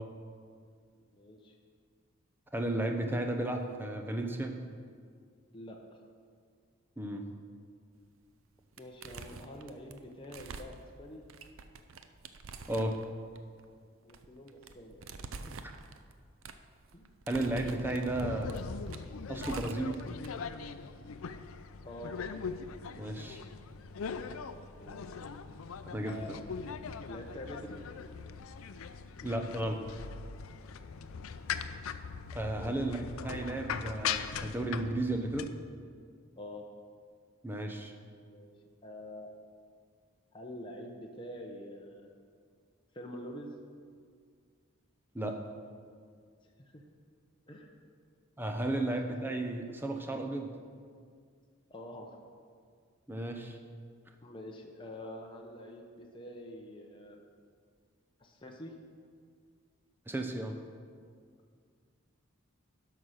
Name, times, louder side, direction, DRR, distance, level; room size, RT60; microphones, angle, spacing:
voice 1, 1.1-1.6 5.5-5.8 8.8-11.2 14.0-15.1 15.5-15.6 16.9-17.1 21.8-22.2 24.5-25.3 26.0-26.3 26.6-26.7 27.0-27.8 31.7-31.9 32.6-32.9 36.4-36.6 38.2-38.5 38.8-39.3 40.3-42.1 42.9-43.5 46.6-46.8 47.5-47.7 51.7-52.2 53.3-53.4 54.2-57.2 58.2-58.7, left 1 dB, 25° left, 1 dB, 0.7 m, -46 dB
voice 2, 2.5-4.6 7.0-7.2 12.7-13.0 17.3-18.5 19.3-20.0 23.0-23.4 25.9-26.1 29.2-29.8 32.3-33.0 33.2-35.5 37.4-37.9 45.1-45.4 48.4-50.6 53.1-53.6 60.1-60.6, right 1 dB, 10° right, 4 dB, 0.7 m, -33 dB
sound 1, 8.2-8.5 8.7-20.5, right 4 dB, 80° right, 0.6 m, -47 dB
sound 2, 17.3-35.5, left 6 dB, 90° left, 0.5 m, -41 dB
11.5 x 5.7 x 6.3 m, 2.1 s
head